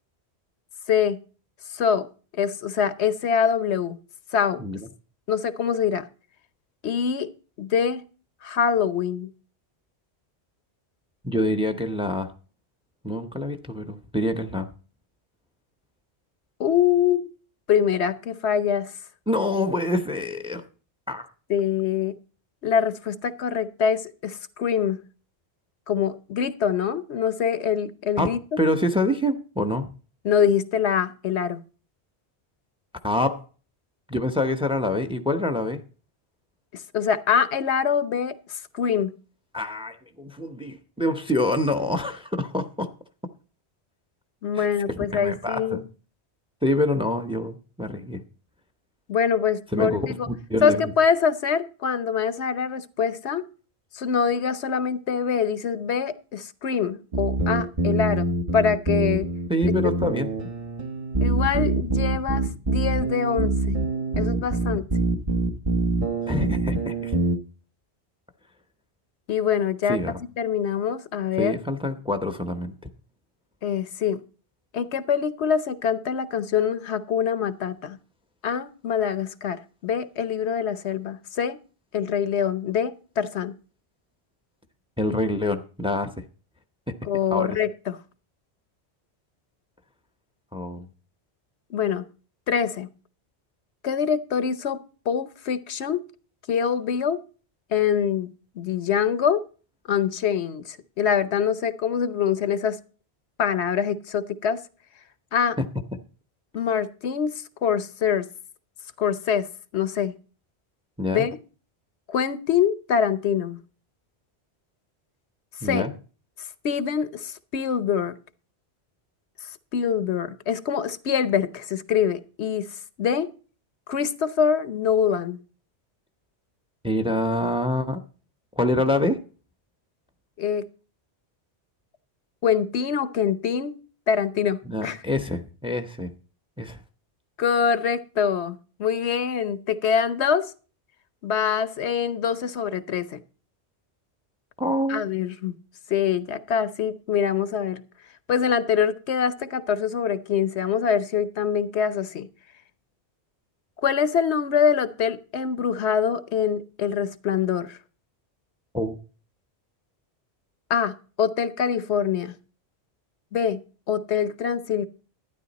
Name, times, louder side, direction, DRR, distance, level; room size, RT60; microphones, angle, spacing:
voice 1, 0.9-1.2 1.7-2.1 2.4-4.0 4.3-4.6 5.3-6.0 6.8-7.3 7.6-8.0 8.4-9.3 16.6-17.3 17.7-18.9 19.6-19.7 21.5-22.2 22.6-25.0 25.9-28.6 30.2-31.6 36.9-39.1 44.4-45.8 49.1-50.3 50.6-53.5 53.9-59.3 61.2-63.8 64.2-64.9 69.3-70.0 70.4-71.5 73.6-74.2 74.7-78.0 78.4-81.6 81.9-83.5 87.0-88.0 91.7-92.0 92.5-92.9 93.8-94.8 95.1-96.0 96.5-97.2 97.7-99.4 99.9-102.8 103.4-104.6 105.3-105.6 106.5-108.3 109.0-109.5 109.7-110.1 111.1-111.4 112.1-113.6 115.6-115.9 116.6-118.2 119.7-122.7 123.0-123.3 123.9-125.4 130.4-130.7 132.4-133.7 134.1-135.0 137.4-140.5 141.2-143.2 144.9-145.5 145.9-147.8 148.3-152.3 153.8-157.8 160.7-162.3 163.3-163.6 163.9-164.9, left 7 dB, 85° left, 14 dB, 1.1 m, -24 dB
voice 2, 11.2-12.3 13.0-14.7 19.3-20.6 21.1-21.3 28.2-29.9 33.0-33.4 34.1-35.8 39.5-42.9 44.5-44.7 45.1-45.8 46.6-48.2 49.7-50.9 59.5-60.3 66.3-67.1 69.9-70.2 71.4-72.7 85.0-86.2 86.9-87.0 87.3-87.6 90.5-90.9 105.6-105.7 111.0-111.3 115.6-115.9 126.8-128.0 128.6-129.2 134.6-136.1 136.6-136.8 144.6-145.0 158.7-159.0, left 1 dB, 5° right, 9 dB, 0.7 m, -26 dB
sound 1, 57.1-67.4, right 2 dB, 35° right, 1.1 m, -25 dB
12.0 x 10.0 x 4.1 m, 0.37 s
omnidirectional pair, 1.1 m